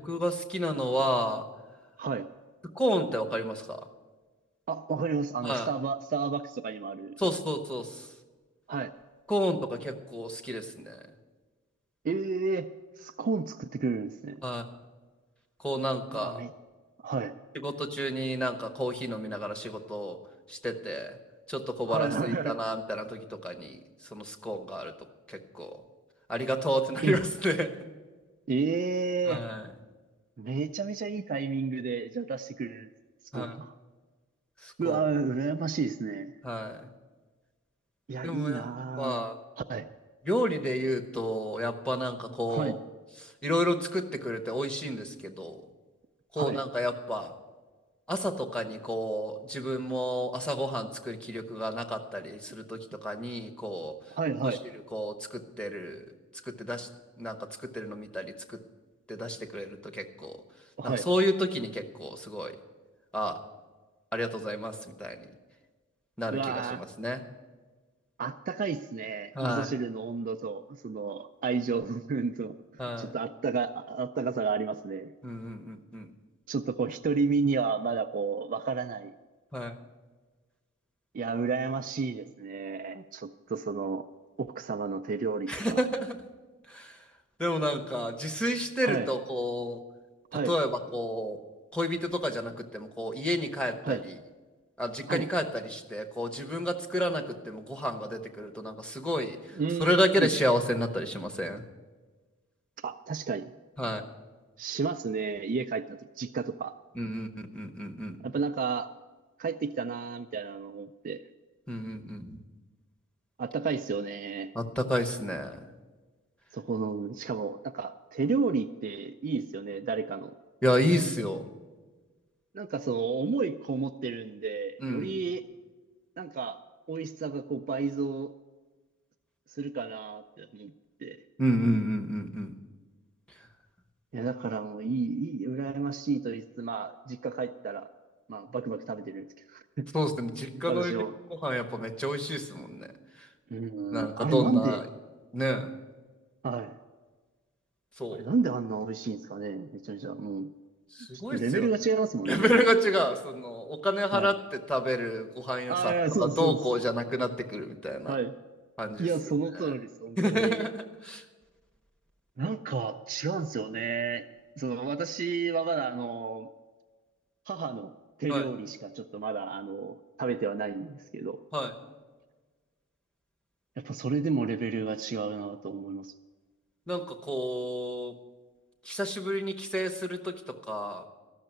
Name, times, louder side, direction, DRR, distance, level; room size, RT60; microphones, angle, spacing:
voice 1, 0.1-1.4 2.8-3.8 5.4-5.7 7.2-8.0 9.3-11.0 14.4-14.6 15.6-16.4 17.6-20.2 20.5-21.2 21.5-23.8 24.1-24.9 25.3-25.7 26.3-27.7 29.3-29.6 33.3-33.6 34.6-35.0 36.4-36.9 38.2-38.6 39.0-39.4 40.3-42.8 43.4-45.6 46.3-47.3 48.1-53.9 54.4-54.5 54.9-56.0 56.5-56.9 57.2-57.4 57.7-58.3 59.1-60.4 60.8-62.5 63.1-63.4 64.1-64.7 65.0-65.2 66.2-66.4 67.0-67.2 69.3-69.7 72.8-73.2 75.2-76.1 79.5-79.7 85.5-86.2 86.7-86.9 87.4-89.8 90.5-91.4 91.7-94.0 94.8-99.4 99.8-101.6 103.8-104.0 107.0-108.2 111.7-112.4 114.5-115.6 120.6-121.4 124.8-125.1 131.4-132.5 139.9-140.9 141.4-142.9 143.9-144.8 145.3-145.7 148.0-148.2 151.0-151.7 152.3-154.4 154.7-155.9 156.2-158.1 158.8-159.1 160.2-161.2 168.3-168.5 171.5-171.7 176.9-178.1 178.9-180.3 180.7-181.0, equal, 5° left, 5 dB, 0.9 m, -30 dB
voice 2, 4.7-7.2 8.7-8.9 12.0-12.7 13.0-14.4 16.1-16.5 17.0-17.3 21.9-22.6 27.0-27.2 28.5-29.4 30.4-32.9 33.3-33.7 34.8-36.3 38.1-39.3 39.6-39.9 42.5-42.8 46.4-46.6 54.1-54.6 60.8-61.1 66.3-66.8 68.2-72.6 72.8-75.1 76.5-79.1 81.1-84.1 84.4-85.8 88.8-89.1 90.3-90.5 93.8-94.0 95.1-95.3 99.5-100.3 102.8-103.5 104.6-106.8 108.2-108.9 109.4-111.2 113.4-114.5 116.5-120.3 122.5-125.5 126.2-126.6 126.9-128.3 129.5-130.7 131.0-131.2 134.1-137.9 138.3-140.0 140.5-141.1 143.5-144.8 146.4-146.8 148.1-150.5 151.3-152.5 154.1-154.3 155.7-156.6 158.1-158.3 159.0-160.6 162.4-164.3 164.6-166.5 167.5-167.9 168.2-171.4 173.8-176.1, right 5 dB, 40° right, 8 dB, 0.3 m, -31 dB
13.5 x 6.5 x 9.1 m, 1.3 s
head